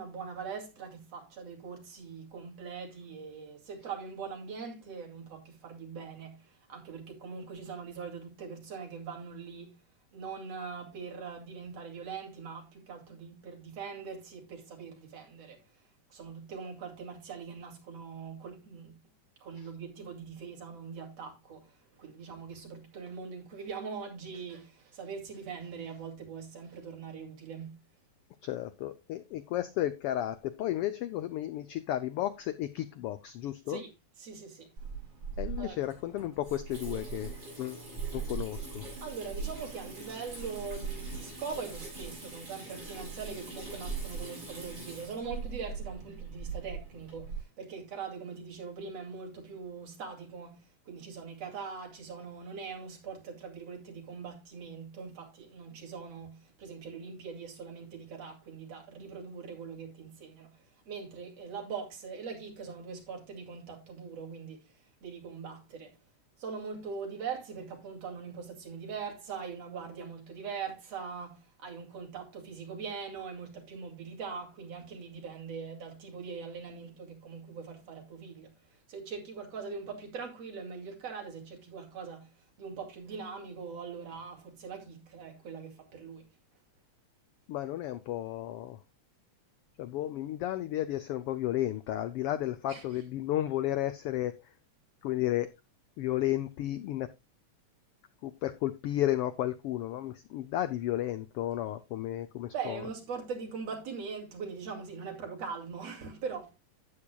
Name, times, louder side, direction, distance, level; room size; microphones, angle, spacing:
voice 1, 0.0-9.7 10.1-15.6 16.1-19.0 19.4-27.8 33.7-33.9 34.2-34.7 35.6-35.8 39.0-64.7 65.0-66.0 66.4-82.3 82.6-86.3 92.7-92.8 102.5-106.5, right 5 dB, 60° right, 3.6 m, -42 dB
voice 2, 28.4-33.8 35.4-37.3 37.6-37.8 38.1-38.9 87.5-88.8 89.8-94.5 95.0-95.5 96.0-97.1 98.2-102.8, left 13 dB, 85° left, 1.3 m, -33 dB
Water tap faucet / Sink (filling or washing), 34.8-47.4, right 4 dB, 40° right, 7.6 m, -40 dB
13.0 x 8.7 x 2.3 m
omnidirectional pair, 3.3 m